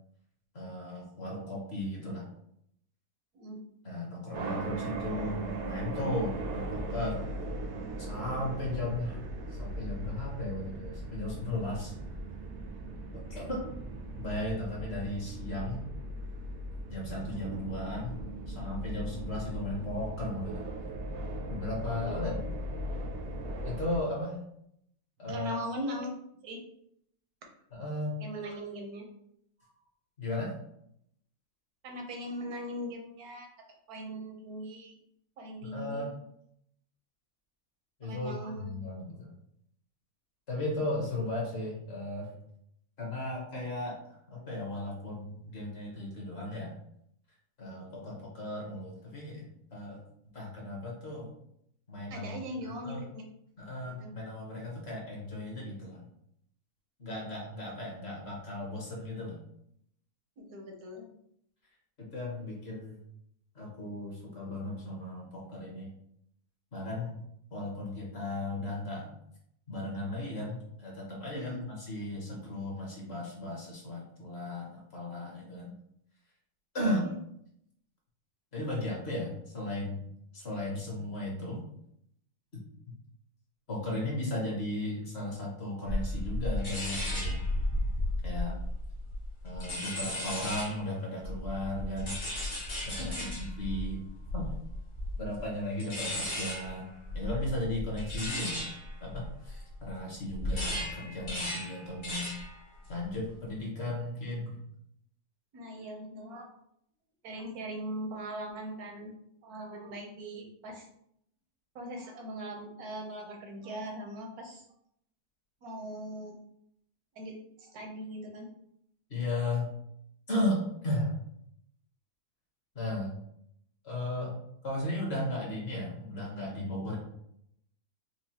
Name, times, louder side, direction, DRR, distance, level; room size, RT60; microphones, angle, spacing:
voice 1, 0.5-2.3 3.8-7.3 8.0-9.2 9.6-11.9 13.1-13.6 14.2-15.9 16.9-18.2 18.5-20.6 21.5-22.4 23.6-24.4 25.2-25.6 27.7-28.2 30.2-30.5 35.6-36.1 38.0-39.3 40.5-42.3 43.0-44.0 44.3-46.8 47.6-50.0 50.3-51.3 51.9-52.4 52.6-53.1 53.6-56.1 57.0-59.4 62.0-63.0 63.5-65.9 66.7-67.2 67.5-69.2 69.7-75.7 76.7-77.1 78.5-80.0 80.3-81.6 82.5-82.6 83.7-87.4 88.2-88.6 89.4-92.2 92.8-94.0 94.3-94.5 95.2-96.9 97.1-98.7 99.0-102.3 102.9-104.6 119.1-119.7 120.3-121.2 122.7-123.1 123.8-124.4 124.6-127.0, left 1 dB, 45° left, -2 dB, 1.2 m, -35 dB
Dark Scape Temple, 4.3-24.0, right 1 dB, 60° right, 0.8 m, -38 dB
voice 2, 25.3-26.1 26.4-26.6 28.2-29.1 31.8-33.5 33.9-34.9 35.4-36.1 38.0-38.7 52.1-53.0 53.9-54.1 60.4-61.1 71.3-71.6 77.0-77.2 93.0-93.3 105.5-106.5 107.2-109.1 109.4-110.9 111.7-114.6 115.6-116.4 117.2-118.5, equal, 75° right, 2 dB, 1.3 m, -40 dB
sound 1, 85.9-90.9 91.2-99.9 100.2-102.6 102.9-103.3, left 1 dB, 25° left, 0.8 m, -35 dB
4.7 x 2.3 x 2.9 m, 0.72 s
omnidirectional pair, 1.6 m